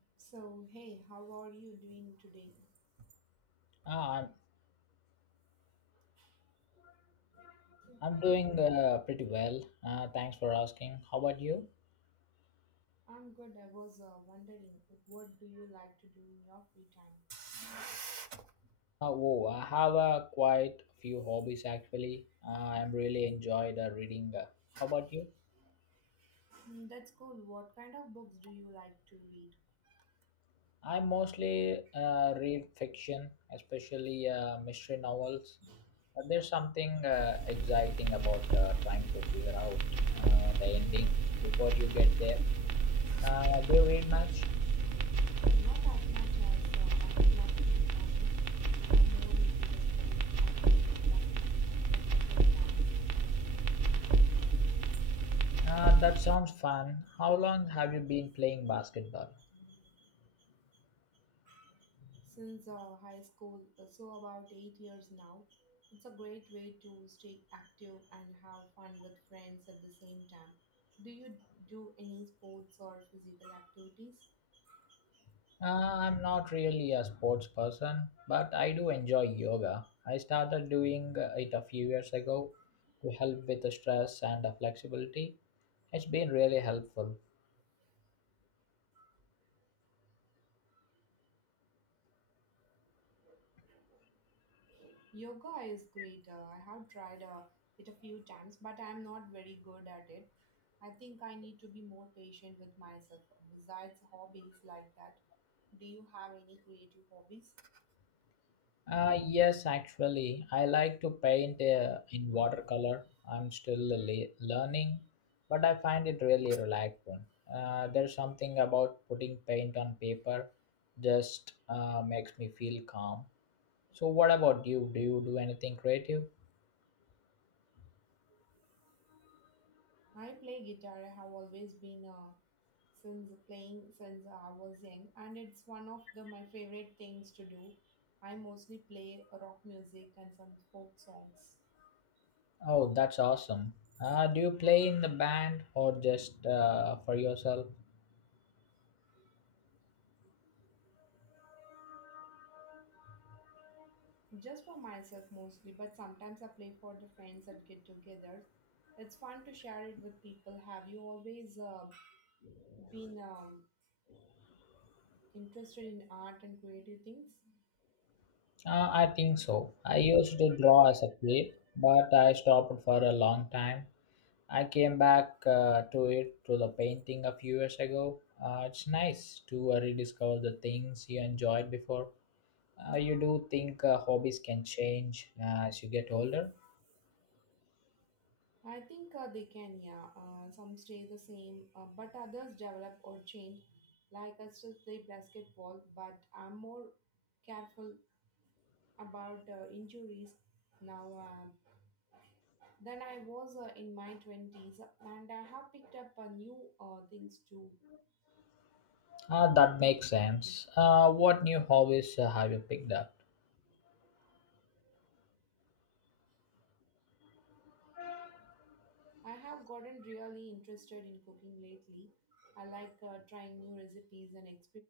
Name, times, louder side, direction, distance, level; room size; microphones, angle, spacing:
voice 1, 0.2-2.7 6.2-6.4 7.3-7.5 7.8-8.0 13.1-18.4 22.7-22.9 24.7-24.9 25.5-29.6 29.8-30.0 32.9-33.0 33.9-34.1 35.6-35.9 39.3-39.5 40.4-40.5 42.1-42.5 42.8-43.4 44.3-44.4 44.7-53.5 53.9-54.1 54.5-54.6 54.9-55.4 55.7-55.8 59.7-60.1 61.5-70.5 70.9-75.6 81.7-81.8 82.5-82.6 88.9-89.1 90.7-90.8 92.8-92.9 93.2-94.0 94.7-100.5 100.8-105.2 105.7-107.8 111.7-111.9 112.3-112.5 116.4-116.6 130.1-132.4 133.0-137.8 138.2-141.5 149.1-149.2 150.8-150.9 154.3-158.5 159.0-162.4 162.8-163.7 165.2-167.6 170.2-170.3 170.6-170.7 188.6-196.9 197.4-198.0 199.0-200.4 200.7-201.8 202.1-202.3 202.6-207.8 214.1-214.3 214.8-215.0 219.2-224.8, right 2 dB, 65° right, 1.5 m, -50 dB
voice 2, 3.9-4.3 8.0-11.7 19.0-20.8 21.0-24.5 24.8-25.3 30.8-35.6 36.2-39.8 40.1-42.4 43.2-44.4 55.6-59.3 59.6-59.8 75.6-82.5 83.0-85.3 85.9-87.1 108.9-115.0 115.5-120.5 121.0-121.4 121.7-123.2 124.0-126.3 142.6-143.7 144.0-147.7 151.6-153.2 153.7-153.9 162.4-162.8 168.6-173.9 174.5-182.1 182.8-186.5 209.1-213.1 218.0-218.4 219.2-219.3, left 8 dB, 50° left, 0.5 m, -32 dB
sound 1, 37.1-56.3, right 4 dB, 50° right, 0.8 m, -29 dB
12.5 x 4.3 x 3.4 m
omnidirectional pair, 1.6 m